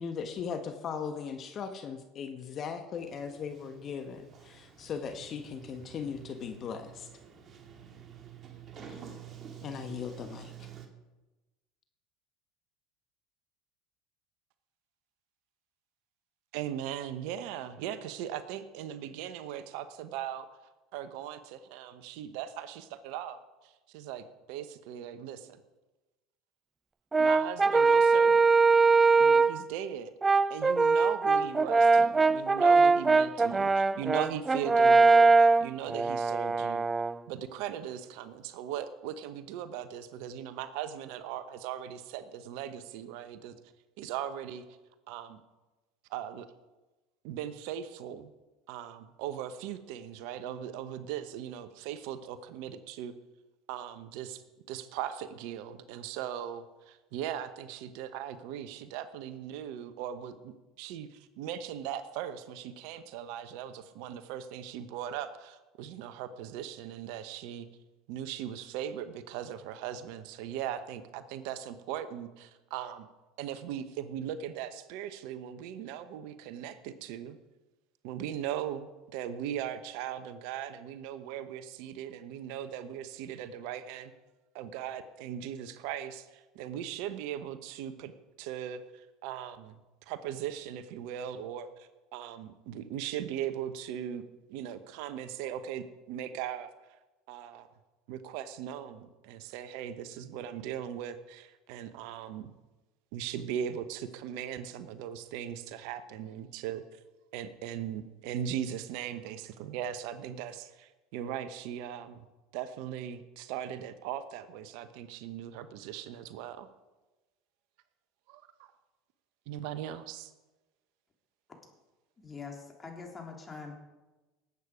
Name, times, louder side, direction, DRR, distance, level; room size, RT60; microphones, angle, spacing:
voice 1, 0.0-7.1 8.9-9.0 9.6-10.7, left 6 dB, 45° left, 7 dB, 1.2 m, -38 dB
Sliding door, 3.0-10.9, right 9 dB, 40° right, 2.2 m, -49 dB
voice 2, 16.5-20.5 20.9-25.6 27.2-28.5 29.2-30.1 30.5-36.9 37.3-43.6 44.0-44.6 45.1-45.4 46.1-46.5 47.2-48.3 48.7-53.1 53.7-54.4 54.7-67.7 68.1-73.1 73.4-77.4 78.0-84.1 84.5-88.1 88.4-89.8 90.1-94.2 94.5-96.7 97.3-97.7 98.1-102.5 103.1-106.8 107.3-112.2 112.5-116.7 118.3-118.7 119.5-120.3, right 10 dB, 70° right, 11 dB, 0.9 m, -39 dB
Brass instrument, 27.1-29.6 30.2-37.2, right 4 dB, 20° right, 0.4 m, -22 dB
voice 3, 122.2-123.7, left 5 dB, 25° left, 1 dB, 3.4 m, -44 dB
19.0 x 8.4 x 5.1 m, 1.1 s
hypercardioid pair, 85°, 0 cm